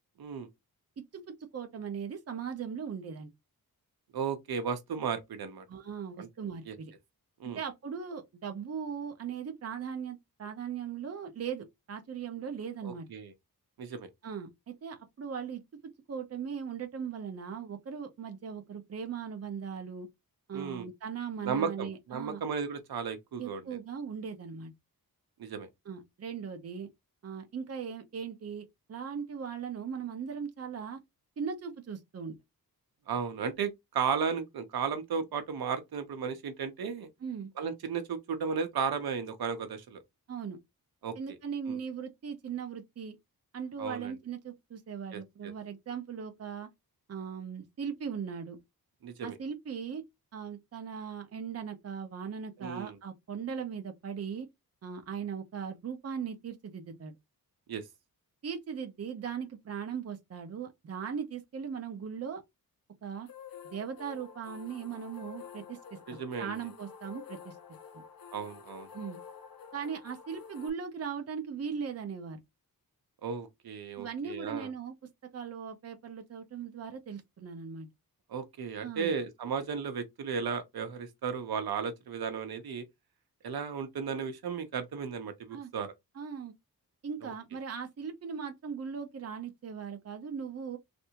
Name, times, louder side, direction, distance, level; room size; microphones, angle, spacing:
voice 1, 1.0-3.3 5.7-6.9 7.4-13.1 14.2-15.6 16.1-20.1 20.5-22.4 23.4-24.7 25.9-26.9 27.2-31.0 31.4-32.4 37.2-37.5 40.3-40.6 41.2-43.2 43.5-46.7 47.1-48.6 49.2-50.0 50.3-54.5 54.8-57.1 58.4-62.4 63.0-63.3 63.7-67.6 67.9-68.0 68.9-69.2 69.7-72.4 74.0-74.9 75.3-77.9 78.8-79.1 85.5-85.7 86.2-86.5 87.0-90.8, right 7 dB, 40° right, 0.7 m, -39 dB
voice 2, 4.1-5.7 6.2-6.3 6.7-6.8 7.4-7.6 12.8-13.3 13.8-14.1 20.5-20.9 21.4-23.6 25.4-25.7 33.1-37.1 37.6-40.0 41.0-41.1 41.7-41.8 43.8-44.2 45.1-45.5 49.0-49.4 52.6-53.0 57.7-57.8 66.1-66.6 68.3-68.9 73.2-74.7 78.3-82.8 83.4-85.9 87.2-87.3, right 6 dB, 75° right, 0.8 m, -34 dB
sound 1, 63.3-70.7, left 7 dB, 65° left, 0.5 m, -49 dB
3.3 x 2.6 x 2.8 m
wide cardioid pair, 150°, 37 cm